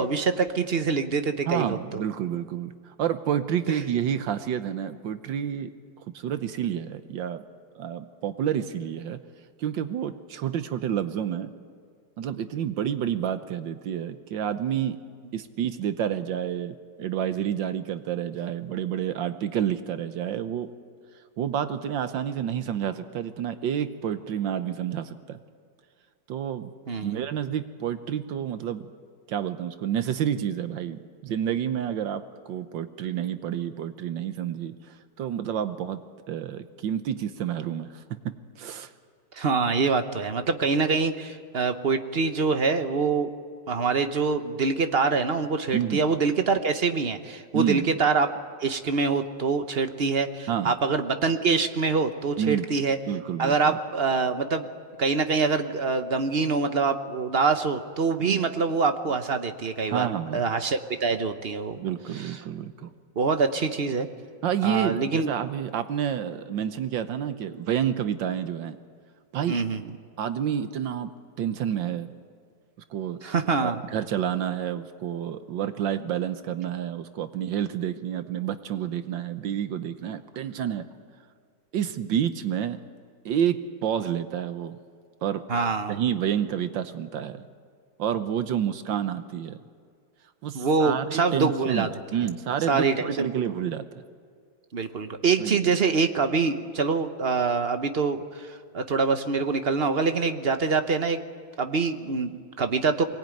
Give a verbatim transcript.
भविष्य तक की चीज़ें लिख देते थे कई लोग हाँ, तो। बिल्कुल, बिल्कुल और पोएट्री की एक यही ख़ासियत है ना, पोएट्री खूबसूरत इसीलिए है या अ, पॉपुलर इसीलिए है क्योंकि वो छोटे-छोटे लफ्ज़ों में मतलब इतनी बड़ी-बड़ी बात कह देती है कि आदमी स्पीच देता रह जाए, एडवाइज़री जारी करता रह जाए, बड़े-बड़े आर्टिकल लिखता रह जाए, वो वो बात उतनी आसानी से नहीं समझा सकता जितना एक पोएट्री में आदमी समझा सकता है। तो हुँ, हुँ। मेरे नज़दीक पोएट्री तो मतलब क्या बोलते हैं उसको नेसेसरी चीज़ है भाई। ज़िंदगी में अगर आपको पोएट्री नहीं पढ़ी, पोएट्री नहीं समझी, तो मतलब आप बहुत अ, कीमती चीज़ से महरूम हैं। हाँ, ये बात तो है। मतलब कहीं न कहीं अ, पोएट्री जो है वो हमारे जो दिल के तार है ना उनको हुँ, छेड़ती है। वो दिल के तार कैसे भी हैं, वो दिल के हुँ। तार आप इश्क में हो तो छेड़ती है, आप हाँ, अगर वतन के इश्क में हो तो हुँ, छेड़ती है, बिल्कुल, अगर बिल्कुल। आप अ, मतलब कहीं न कहीं अगर अ, गमगीन हो मतलब आप उदास हो तो भी मतलब वो आपको हँसा देती है कई हाँ, बार। हाँ, अ, हाँ। हास्य कविताएँ जो होती हैं वो। बिल्कुल, बिल्कुल, बिल्कुल। बहुत अच्छी चीज़ है। हाँ, ये अ, जैसे लेकिन अभी आपने मेंशन किया था ना कि व्यंग कविताएँ जो हैं, भाई हुँ, हुँ, हुँ। आदमी इतना टेंशन में है, उसको अ, घर चलाना है, उसको वर्क लाइफ बैलेंस करना है, उसको अपनी हेल्थ देखनी है, अपने बच्चों को देखना है, बीवी को देखना है, टेंशन है। इस बीच में एक पॉज़ लेता है वो और कहीं हाँ, व्यंग कविता सुनता है और वो जो मुस्कान आती है, वो वो सारी सब दुःख भूल टेंशन जा देती हैं, हुँ, सारे दुःख सारी थोड़ी देर टेंशन। के लिए भूल जाता है। बिल्कुल, एक चीज़ वही। जैसे एक अभी चलो अ, अभी तो अ, थोड़ा बस मेरे को निकलना होगा लेकिन एक जाते-जाते है ना एक अभी उम, कविता तो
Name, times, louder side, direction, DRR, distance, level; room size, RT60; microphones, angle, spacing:
voice 1, 0.0-2.0 3.7-3.8 26.9-27.2 39.4-43.3 43.7-48.3 48.6-53.0 53.4-54.7 55.0-61.8 62.1-62.4 63.2-64.1 64.6-65.3 69.5-69.9 73.2-73.8 85.5-86.0 90.5-91.9 92.7-93.3 94.7-101.2 101.6-103.0, right 4 dB, 40° right, 8 dB, 0.9 m, -25 dB
voice 2, 1.5-2.7 3.0-5.7 6.1-7.4 7.8-9.2 9.6-11.5 12.2-15.0 15.3-20.7 21.4-25.4 26.3-26.7 27.0-28.8 29.3-34.7 35.2-36.0 36.3-38.0 38.6-38.9 45.7-46.0 47.5-47.9 50.5-50.7 52.4-52.7 53.1-53.8 58.2-58.4 59.9-60.4 61.8-62.9 64.4-68.8 69.3-69.6 70.2-71.1 71.4-72.1 72.9-73.2 73.6-80.9 81.7-82.8 83.2-84.8 85.2-85.4 85.9-87.4 88.0-89.6 90.4-93.8 95.4-95.8, right 9 dB, 75° right, 10 dB, 1.6 m, -29 dB
23.0 x 19.0 x 9.1 m, 2.1 s
omnidirectional pair, 2.1 m